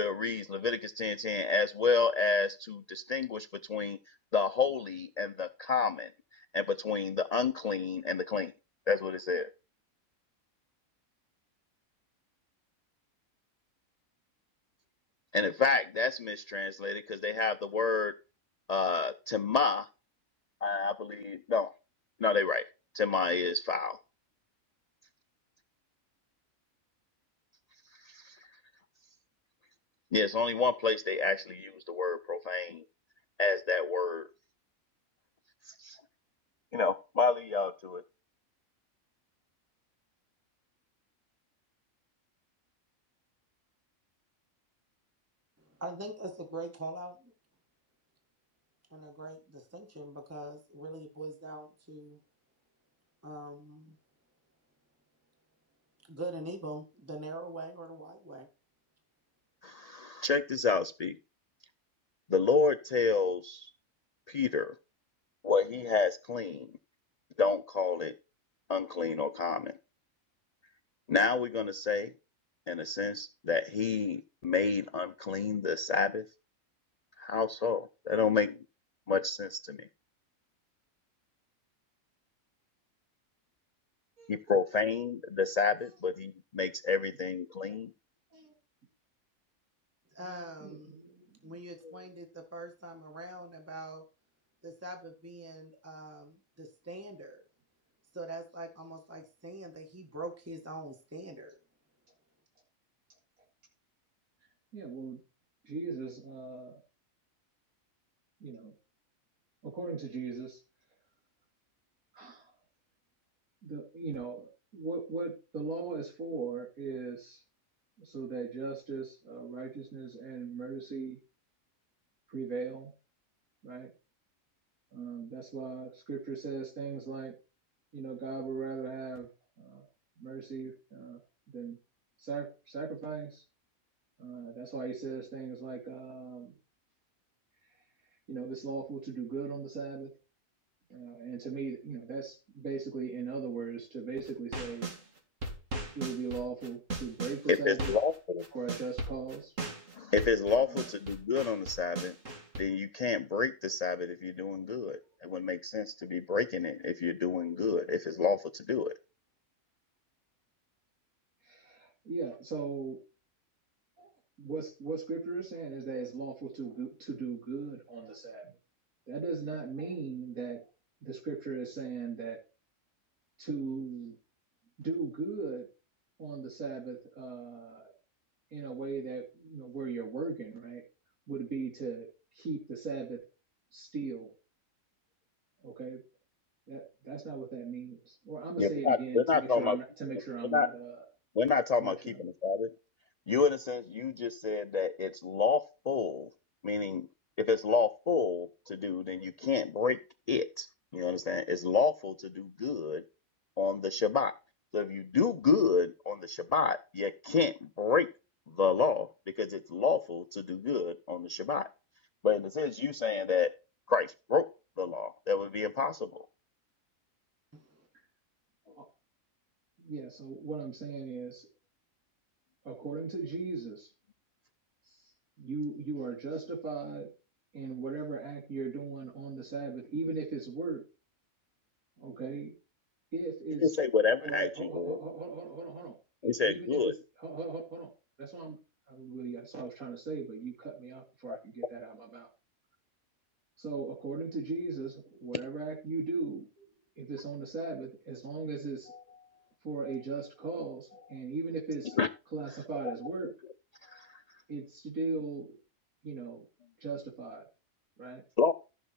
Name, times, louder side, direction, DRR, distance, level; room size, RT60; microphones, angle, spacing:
voice 1, 0.0-4.0 4.3-6.1 6.5-8.5 8.9-9.5 15.3-18.1 18.7-19.9 20.6-21.7 22.2-22.6 22.9-24.0 28.0-28.5 30.1-32.8 33.4-34.3 35.7-36.0 36.7-38.0 59.6-61.2 62.3-63.7 64.3-64.7 65.4-66.7 67.4-68.1 68.7-69.8 71.1-72.1 72.7-76.2 77.2-78.6 79.1-79.9 84.3-87.9 91.8-92.0 147.5-148.4 149.9-152.1 152.6-158.9 188.6-189.8 190.5-190.7 191.4-192.7 193.3-196.3 196.6-197.1 197.4-200.0 200.3-200.7 200.9-203.0 203.6-204.3 204.7-208.1 208.5-209.1 209.4-211.7 212.2-213.5 213.9-214.5 214.8-216.2 233.6-235.0 236.2-236.9 241.3-241.4 252.0-252.1 252.8-252.9 253.9-254.2 258.4-258.5, left 5 dB, 85° left, 10 dB, 0.3 m, -29 dB
voice 2, 45.8-47.3 48.9-52.2 53.2-54.0 56.1-58.5 90.1-90.9 91.4-94.0 94.6-97.4 98.1-101.5 217.5-217.9, right 2 dB, 10° right, 4 dB, 1.7 m, -43 dB
voice 3, 90.6-91.6 104.7-105.2 105.6-106.8 108.4-108.7 109.6-110.6 112.1-112.5 113.6-117.4 118.0-121.2 122.3-122.9 123.6-123.9 124.9-127.3 127.9-129.3 129.6-129.8 130.2-131.2 131.5-131.8 132.2-133.4 134.2-136.5 138.3-140.1 140.9-144.8 145.9-147.9 148.5-149.5 150.6-150.8 161.4-163.0 164.0-164.1 164.4-168.5 169.1-170.7 171.0-172.4 173.4-174.2 174.8-175.7 176.2-177.9 178.5-180.8 181.3-182.1 182.3-183.2 183.7-184.3 185.6-186.0 186.7-191.0 191.8-192.2 218.8-218.9 219.8-221.5 222.6-223.9 224.8-225.0 225.4-227.1 227.5-230.8 232.0-232.5 233.1-233.7 234.2-236.0 236.2-236.9 237.2-237.9 238.2-238.6 238.9-242.3 243.6-246.7 247.0-248.9 249.6-252.0 252.3-253.3 254.5-255.5 256.0-256.4 256.8-257.4 258.0-258.2, right 4 dB, 85° right, -2 dB, 3.0 m, -38 dB
sound 1, 144.3-145.0 145.4-148.2 148.4-152.6, right 2 dB, 65° right, 3.0 m, -37 dB
14.5 x 6.4 x 4.4 m, 0.32 s
omnidirectional pair, 1.5 m